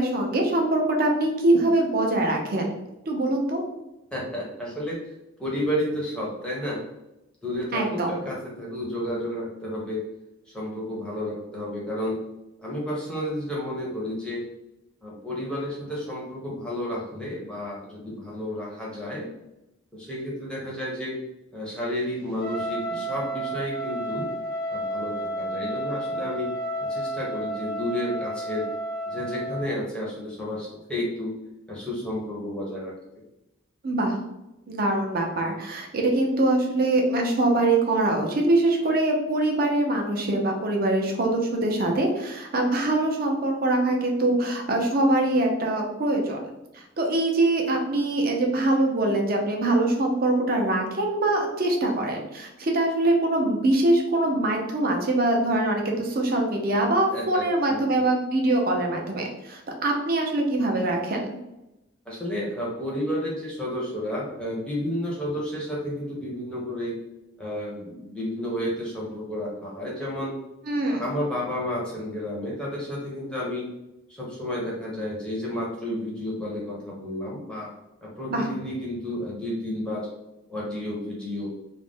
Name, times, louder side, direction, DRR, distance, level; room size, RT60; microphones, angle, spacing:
voice 1, 0.0-2.7 3.1-3.6 7.7-8.1 33.8-34.2 34.7-46.4 47.0-61.3 70.7-71.0 78.3-78.5, right 2 dB, 50° right, 1 dB, 0.5 m, -23 dB
voice 2, 4.1-5.0 5.4-6.8 7.4-10.0 10.5-12.2 12.6-14.4 15.0-19.3 19.9-21.2 21.5-24.3 24.7-26.5 26.8-28.7 29.1-31.3 31.7-33.0 57.1-58.1 62.1-66.9 67.4-70.4 70.9-73.7 74.1-77.7 78.0-80.1 80.5-81.5, left 1 dB, 5° left, -5 dB, 0.5 m, -31 dB
Trumpet, 22.3-29.7, right 1 dB, 55° left, 0.5 m, -31 dB
2.4 x 2.1 x 3.4 m, 0.93 s
head